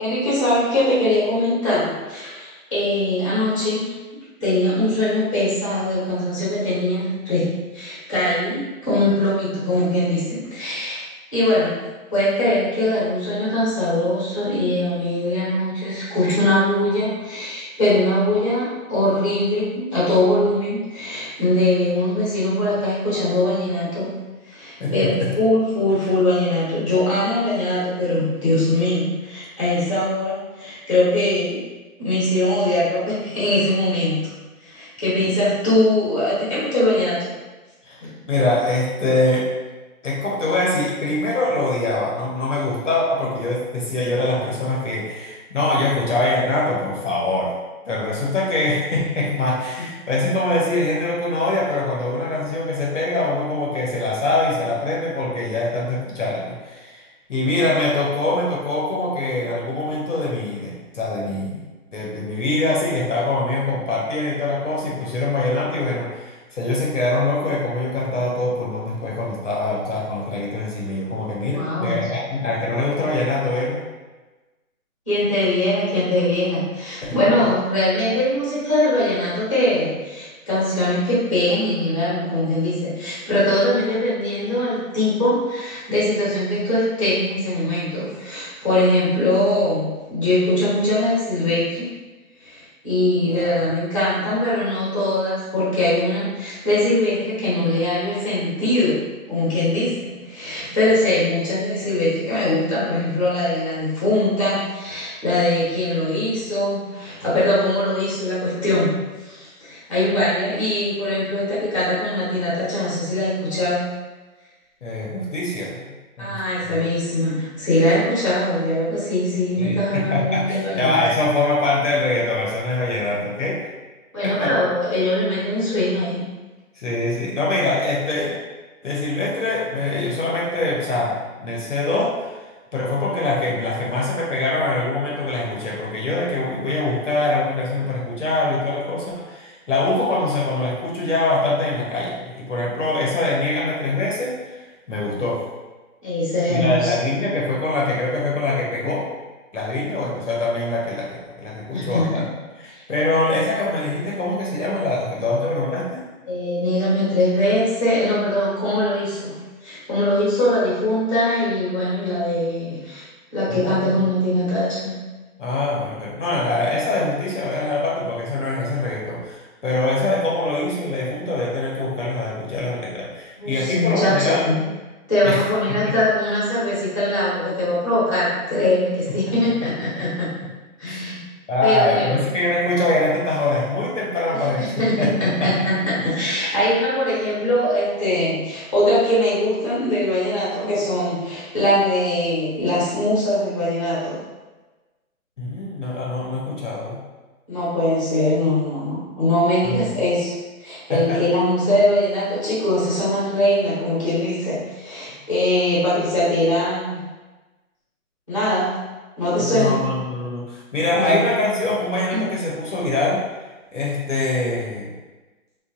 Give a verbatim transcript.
Enrique, ¿sabes qué te quería comentar? Eh, anoche tenía un sueño pesado del cansancio que tenía. Re- Caí como un plomito, como quien dice. Y bueno, puedes creer que agarré un sueño tan sabroso y a medianoche escucho una bulla, pero una bulla horrible a todo volumen de unos vecinos por acá escuchando vallenato, pero full, full, full vallenato. Yo amo el vallenato, pero Dios mío, a esa hora creo que me hicieron odiarlo en ese momento. ¿Qué piensas tú? ¿A ti te gusta el vallenato? Mira, este, es como te voy a decir, primero lo odiaba, no, no me gustaba porque yo decía, yo era de las personas que, no, yo escuchaba vallenato, por favor. Pero resulta que es más, parece como decir el género que uno odia, pero cuando ve una canción que se pega, uno como que se la sabe y se la aprende porque ya es tanto escucharla, ¿no? Y mira, me tocó, me tocó como que en algún momento de mi, de, o sea, de mi, de, de mi vida, así, que estaba con amigos compartiendo y toda la cosa, y pusieron vallenato, y bueno, o sea, ellos se quedaron locos de cómo yo cantaba todo pulmón después cuando estaba, o sea, con los traguitos encima, y yo como que, mira, de Wow. verdad, al que no le gusta vallenato, ¿verdad? ¿Quién te viera? ¿Quién te viera? Bueno, realmente hay música del vallenato que, canciones que pegan en el alma, como quien dice, pero todo también dependiendo al tipo de situación que tú estés en ese momento. Por ejemplo, yo escucho muchas las de Silvestre y de verdad me encantan, pero no todas, porque hay una de Silvestre que no le hallo el sentido, como quien dice. Pero sí hay muchas de Silvestre que me gustan, por ejemplo, la de la difunta, la de quién lo hizo, ah, perdón, cómo lo hizo la cuestión. Hay varias, y por ejemplo, esta que canta con Natina Tacha, no sé si la has escuchado. Eh, justicia. Ah, esa misma. Sí, la he escuchado, ya veo que sí, sí, me Sí. estás metiendo Ya allí. va, eso forma parte del reggaetón, eso no es vallenato, ¿ok? Bueno, pero ellos le meten swing ahí. Sí, sí. No, mira, este, de Silvestre, me- yo solamente, o sea, me sé dos, pero fue porque las que, las que más se me pegaron en algún momento que las escuché, porque yo de que voy voy a buscar alguna canción para escucharla y toda la cosa, la busco cuando, se, cuando la escucho ya bastante en la calle, pues. Y por ejemplo, esa de Niégame tres veces, me gustó. Esa es Y la de la hermosa. gringa, que fue con la que creo que fue con la que pegó, la gringa, bueno, esa también la que, la que, la que escucho bastante. Pero esa que me dijiste, ¿cómo que se llama? La, la que todos me nombraste. Eh, Niégame tres veces, no, perdón, ¿cómo lo hizo? ¿Cómo lo hizo la difunta? Y bueno, y la de la que canta con Natina Tacha. Ah, bueno, ok. No, la- esa de justicia es aparte porque esa no es ese reggaetón. Pero esa de cómo lo hizo y la difunta voy a tener que buscarla, escucharla en letra. Uy, Y aquí sí, por lo muchacho. general, Te vas a poner hasta con una cervecita al lado porque te va a provocar, créeme que sí. Pero ay, por bueno, eso es que yo no escucho vallenato a estas horas, es muy temprano para eso. hay una, por ejemplo, este, otras que me gustan del vallenato, que son las de las musas del vallenato. Mm, no, la- no, no he escuchado. No puede ser, no, no, no. No me digas No. eso. El que la musa del vallenato, chicos, esas son las reinas, como quien dice. Eh, Patricia Terán, nada, no te No, suena. no, no, no, no. Mira, hay una canción, un vallenato que se puso viral, este,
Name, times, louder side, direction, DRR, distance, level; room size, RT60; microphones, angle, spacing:
voice 1, 0.0-4.0 4.4-7.5 7.7-11.7 12.1-24.1 24.4-25.1 25.4-31.6 32.0-34.2 34.6-37.3 38.0-38.1 49.8-49.9 71.5-71.9 75.1-91.8 92.4-99.0 99.3-108.9 109.2-113.9 116.2-121.0 124.1-126.3 146.0-146.9 151.7-152.1 152.7-152.8 156.3-163.1 163.3-164.9 173.4-174.6 175.1-180.3 180.8-181.2 181.6-182.2 184.3-185.7 186.0-194.2 197.5-200.3 200.6-207.0 208.3-208.8 209.2-209.8 210.9-211.3 212.1-212.2, left 1 dB, 25° left, -9 dB, 0.7 m, -21 dB
voice 2, 24.8-25.3 37.8-39.5 40.0-47.5 47.8-61.6 61.9-73.8 77.4-77.5 93.2-93.5 100.6-100.7 114.8-115.9 116.2-116.8 119.6-123.7 124.2-124.5 126.8-128.4 128.8-132.5 132.7-144.6 144.9-145.4 146.5-149.1 149.5-152.3 152.6-156.0 163.5-164.0 165.4-174.5 175.2-175.4 175.7-176.0 180.0-180.1 180.8-181.1 181.5-185.7 195.4-197.0 199.6-199.9 200.9-201.2 205.1-205.2 209.4-213.2 213.7-214.9, left 2 dB, 55° left, -4 dB, 0.7 m, -23 dB
2.9 x 2.1 x 2.6 m, 1.2 s
hypercardioid pair, 175°, 43 cm